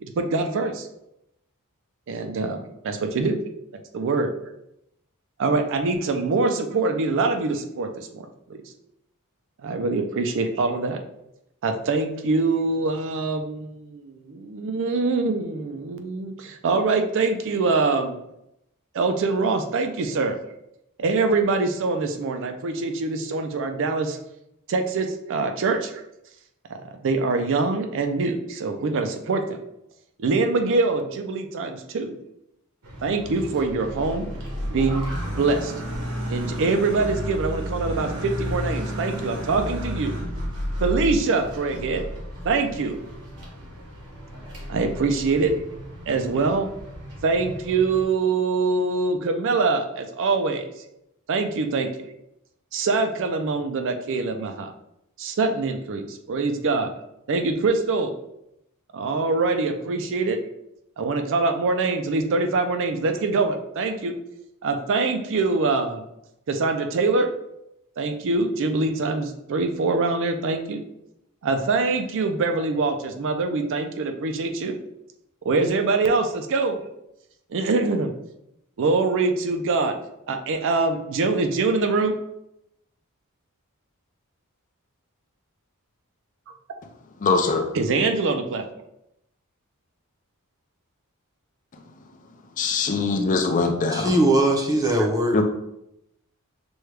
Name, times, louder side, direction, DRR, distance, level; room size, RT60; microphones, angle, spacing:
voice 1, 0.0-0.9 2.1-3.4 3.7-4.3 5.4-8.6 9.6-11.0 11.6-18.2 18.9-20.4 21.0-24.2 24.7-26.0 27.0-29.6 30.2-32.1 33.0-34.3 34.7-35.7 36.3-40.1 40.8-42.0 42.4-43.0 44.7-45.5 46.1-46.7 47.2-50.7 51.3-52.1 52.7-54.7 55.2-56.9 57.3-58.1 58.9-60.4 61.0-64.2 64.6-66.0 66.5-67.3 68.0-70.8 71.4-74.8 75.4-76.8 77.5-78.1 78.8-80.0 80.3-82.1 87.7-88.6, right 3 dB, 60° right, 6 dB, 0.4 m, -24 dB
sound 1, 32.8-48.0, equal, 75° right, 1.1 m, -32 dB
voice 2, 87.2-87.7 92.6-94.2 95.3-95.4, left 4 dB, 35° left, 5 dB, 0.4 m, -22 dB
voice 3, 93.9-95.4, right 1 dB, 15° right, 1 dB, 0.6 m, -20 dB
6.1 x 2.2 x 3.2 m, 0.82 s
head